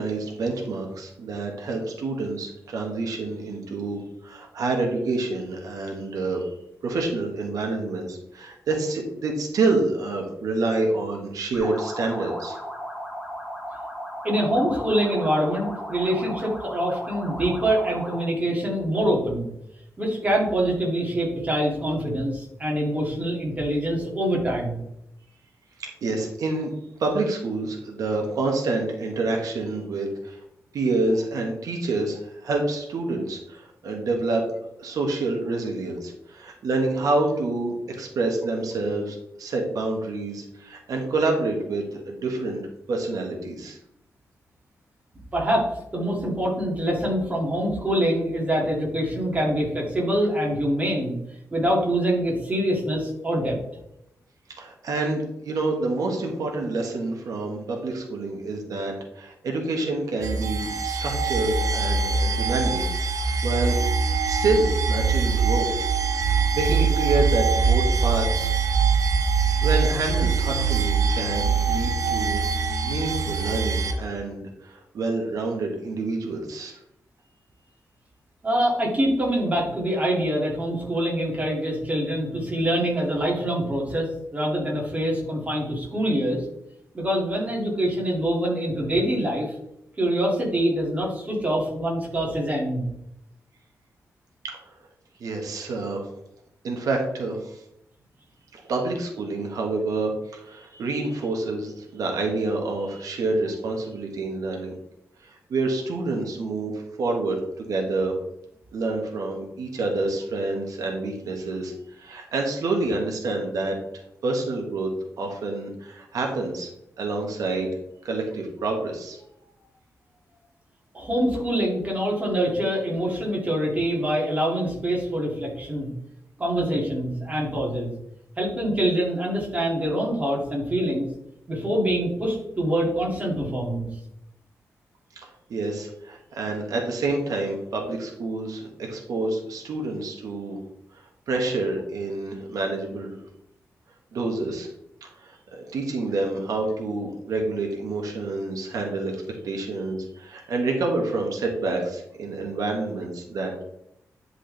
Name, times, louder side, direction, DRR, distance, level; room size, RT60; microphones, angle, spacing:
voice 1, 0.0-6.5 6.8-12.6 25.8-26.7 27.0-30.4 30.7-42.6 42.9-43.8 54.6-63.8 64.3-65.7 66.1-68.5 69.6-72.4 72.8-76.8 94.4-94.7 95.2-96.1 96.6-97.6 98.5-104.7 105.2-108.1 108.7-113.8 114.2-114.9 115.2-116.7 117.0-117.7 118.0-119.2 135.1-140.6 140.9-143.2 144.1-144.7 145.0-153.6, right 3 dB, 90° right, 1 dB, 1.6 m, -28 dB
sound 1, 11.5-18.3, equal, ahead, 2.2 m, -36 dB
voice 2, 14.2-19.5 20.0-24.8 45.3-51.2 51.5-53.6 78.4-86.4 86.9-89.6 90.0-92.8 120.9-125.9 126.4-127.9 128.4-131.1 131.5-133.9, right 1 dB, 25° right, -3 dB, 2.5 m, -25 dB
sound 2, 60.2-73.9, right 5 dB, 70° right, 1.2 m, -23 dB
10.5 x 4.9 x 3.4 m, 0.82 s
wide cardioid pair, 150°, 6 cm